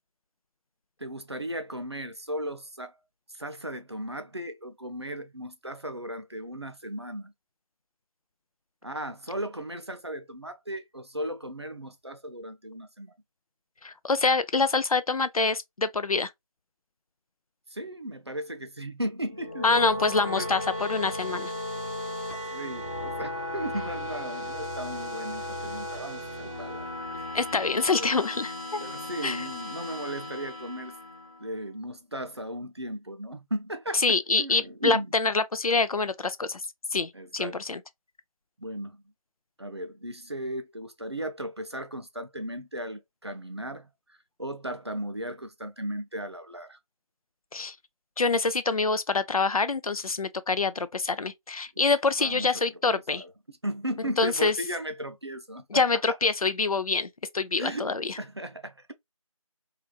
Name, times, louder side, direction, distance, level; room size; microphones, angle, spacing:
voice 1, 1.0-2.9 3.3-7.3 8.8-13.1 17.7-19.7 20.0-20.5 22.5-26.9 27.9-28.1 28.8-30.9 31.4-34.0 34.4-35.1 37.1-37.6 38.6-39.0 39.6-46.8 52.2-52.6 53.1-53.3 53.6-55.8 57.6-58.9, right 1 dB, 50° right, 0.5 m, -36 dB
voice 2, 13.8-16.3 19.6-21.5 27.3-28.8 29.2-29.4 34.0-36.6 36.9-37.8 47.5-47.7 48.2-53.2 54.2-54.5 55.7-57.1 57.3-58.1, left 4 dB, 90° left, 0.4 m, -26 dB
sound 1, 19.3-31.6, left 1 dB, 20° left, 1.3 m, -36 dB
2.8 x 2.5 x 2.2 m
figure-of-eight pair, 175°, 18 cm